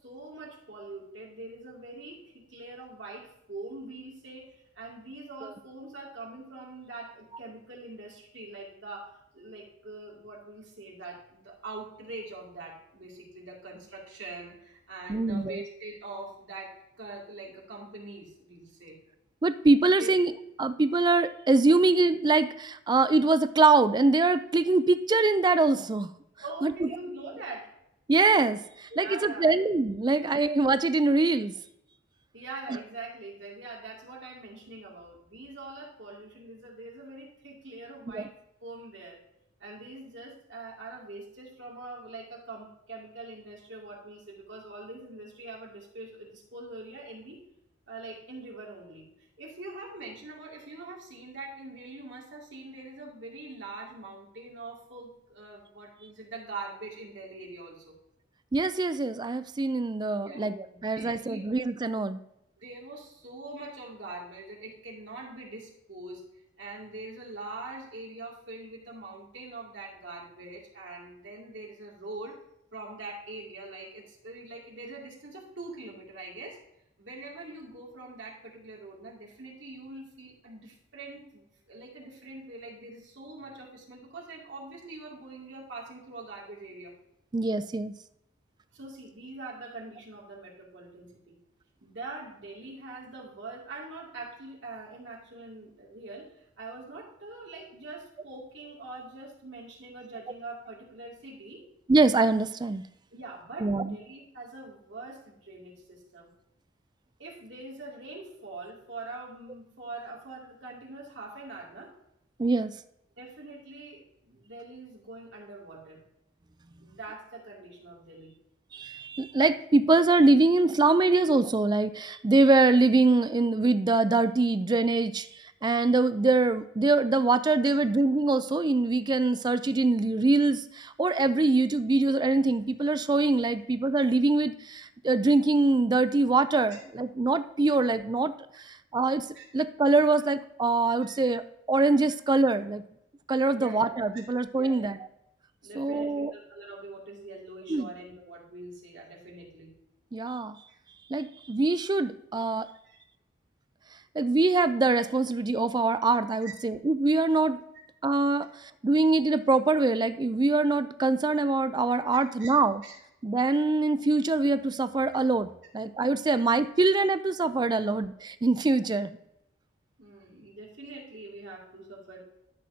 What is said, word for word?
so much polluted. There is a very thick layer of white foam, we'll say, and these all foams are coming from that chemical industry, like the like uh, what we'll say, that the outrage of that, basically the construction and the Mm. wastage of that co- like uh, companies, we'll say. But people are They, saying, uh, people are assuming it like uh, it was a cloud, and they are clicking picture in that also. What? okay, you know that. Yes, like it's a Yeah, trending. Like I watch it in reels. yeah, yeah, exactly, exactly. Yeah, that's what I'm mentioning about. These all are pollution. There's a, there's a very thick layer of Yeah. white foam there, and these just uh, are a wastage from a like a com- chemical industry, or what we'll say, because all these industry have a dispose disposal area in the uh, like in river only. If you have mentioned about, if you have seen that in real, you must have seen there is a very large mountain of uh, uh, what we'll say, the garbage in Delhi area also. Yes, yes, yes. I have seen in the, Yeah, like, as I said, we, reels and all. there was so much of garbage that it cannot be disposed, and there is a large area filled with a mountain of that garbage, and then there is a road from that area, like it's very like there's a distance of two kilometer, I guess. Whenever you go from that particular road, now definitely you will feel a different, like a different way, like there is so much of a smell, because then obviously you are going, you are passing through a garbage area. Yes, yes. So see, these are the condition of the metropolitan city. The Delhi has the worst. I'm not actually uh, in actual in real. I was not uh, like just poking or just mentioning or judging a particular city. Yes, I understand. Yeah, but Yeah. Delhi has a worst drainage system. If there is a rainfall for a um, for a, for continuous half an hour, na, Yes. definitely Delhi is going underwater. That's the condition of Delhi. Like peoples are living in slum areas also, like they were living in with the dirty drainage, and the, their their the water they were drinking also, in we can search it in reels or every YouTube videos or anything. People are showing like people are living with uh, drinking dirty water, like not pure, like not uh, it's like color was like uh, I would say oranges color, like color of the Yeah, yeah, water, people are yeah, showing that. yeah. Definitely, So the color of the water is yellowish orange, or what we'll say. Yeah, definitely. yeah, like we should uh like we have the responsibility of our art, I would say. If we are not uh doing it in a proper way, like if we are not concerned about our art now, then in future we have to suffer a lot. Like I would say my children have to suffer a lot in future. Hmm, definitely, we have to suffer.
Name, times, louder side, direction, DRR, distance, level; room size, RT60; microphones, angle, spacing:
voice 1, 0.0-19.0 20.0-20.1 26.4-27.7 28.9-29.6 32.3-38.3 38.6-39.2 39.6-47.4 47.9-49.1 49.4-57.9 60.1-61.5 62.6-66.2 66.6-72.4 72.7-76.6 77.0-86.9 88.7-91.4 91.8-101.6 103.1-106.3 107.2-111.9 113.2-116.0 116.8-118.3 138.5-138.6 139.3-139.5 141.0-141.3 143.5-143.9 144.5-145.0 145.6-149.7 150.7-150.8 152.8-153.0 156.4-156.5 162.4-162.5 162.8-162.9 170.0-172.3, right 2 dB, 80° right, -3 dB, 2.5 m, -43 dB
voice 2, 15.1-15.6 19.4-20.3 20.6-26.1 26.6-26.9 28.1-31.5 38.1-38.3 58.5-62.2 87.3-87.9 101.9-102.8 103.6-104.0 112.4-112.7 118.7-138.3 138.7-139.3 139.5-141.4 141.7-142.8 143.3-145.0 145.8-146.3 147.7-147.9 150.1-150.6 151.1-152.7 154.1-157.6 158.0-162.8 163.2-169.2, right 3 dB, 25° right, 13 dB, 0.4 m, -24 dB
12.0 x 6.4 x 2.8 m, 0.81 s
head